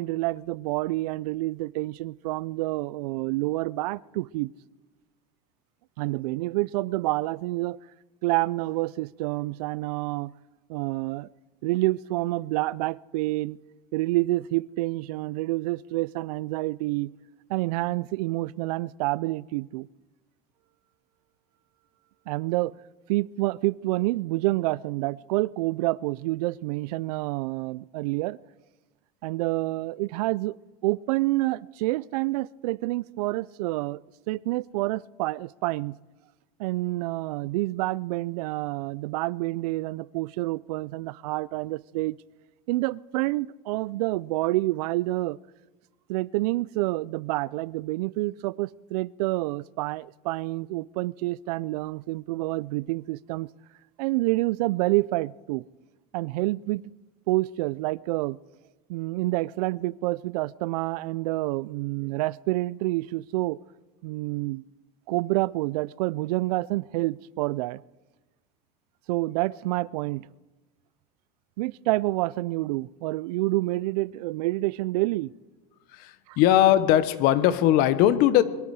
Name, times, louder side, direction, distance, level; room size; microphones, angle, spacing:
voice 1, 0.0-4.5 6.0-7.8 8.2-10.3 10.7-11.3 11.6-13.6 13.9-17.1 17.5-19.9 22.3-22.7 23.1-28.4 29.2-30.6 30.8-36.0 36.6-42.2 42.7-45.4 46.1-53.5 54.0-55.6 56.1-56.9 57.3-58.4 58.9-63.6 64.0-64.6 65.1-67.8 69.1-70.3 71.6-75.3 76.3-76.4, right 19 dB, 80° right, 0.4 m, -28 dB
voice 2, 75.9-78.4, left 12 dB, 50° left, 1.1 m, -20 dB
22.5 x 13.0 x 4.8 m
supercardioid pair, 155°, 20 cm